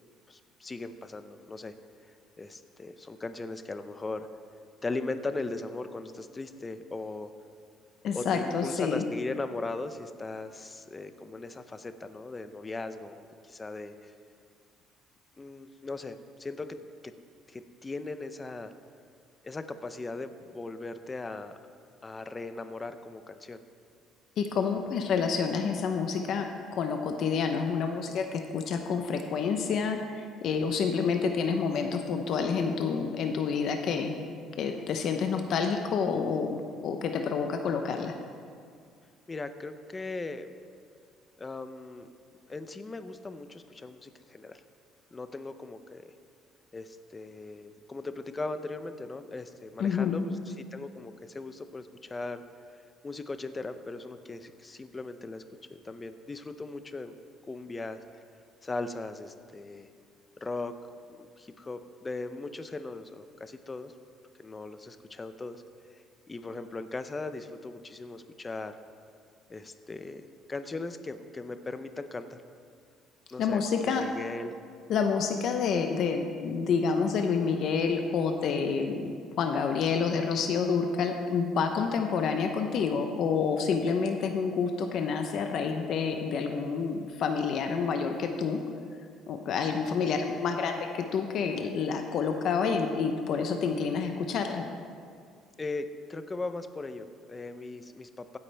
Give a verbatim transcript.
pues, siguen pasando, no sé. Este, son canciones que a lo mejor te alimentan el desamor cuando estás triste o, o te Exacto, impulsan a sí. seguir enamorado si estás eh, como en esa faceta, ¿no? De noviazgo, quizá de, mm, no sé, siento que, que, que tienen esa, esa capacidad de volverte a, a reenamorar como canción. ¿Y cómo pues relacionas esa música con lo cotidiano? ¿Es una música que escuchas con frecuencia eh, o simplemente tienes momentos puntuales en tu, en tu vida que, que te sientes nostálgico o, o que te provoca colocarla? Mira, creo que am, en sí me gusta mucho escuchar música en general. No tengo como que, este, como te platicaba anteriormente, ¿no? Este, Ujú. manejando, pues sí tengo como que ese gusto por escuchar música ochentera, pero eso no quiere decir que simplemente la escuche. También disfruto mucho de cumbias, salsas, este, rock, hip hop, de muchos géneros, o casi todos, porque no los he escuchado todos. Y por ejemplo, en casa disfruto muchísimo escuchar este, canciones que, que me permitan cantar. No La sé, Luis música, Miguel. la música de, de, digamos, de Luis Miguel o de Juan Gabriel o de Rocío Dúrcal, ¿va contemporánea contigo o simplemente es un gusto que nace a raíz de, de algún familiar mayor que tú o que algún familiar más grande que tú que la colocaba y, y por eso te inclinas a escucharla? Eh, creo que va más por ello. Eh, mis, mis papás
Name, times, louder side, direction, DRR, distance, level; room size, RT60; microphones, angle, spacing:
voice 1, 0.3-1.7 2.4-4.3 4.8-7.3 8.1-14.1 15.4-16.8 17.5-18.7 19.4-21.5 22.0-23.6 39.3-40.5 41.4-42.1 42.5-44.6 45.1-46.1 46.7-52.4 52.7-55.4 55.8-57.2 57.5-58.0 58.6-59.9 60.4-60.7 61.1-63.9 64.4-65.6 65.9-66.0 66.3-68.8 69.5-72.4 73.3-74.5 95.6-98.4, left 3 dB, 15° left, 10 dB, 0.5 m, -38 dB
voice 2, 8.0-9.0 24.4-26.5 26.7-34.2 34.6-38.1 49.8-50.2 73.4-74.1 74.9-88.6 89.3-94.6, left 5 dB, 55° left, 5 dB, 0.8 m, -28 dB
16.0 x 9.6 x 3.4 m, 2.2 s
cardioid pair, 145°, 0 cm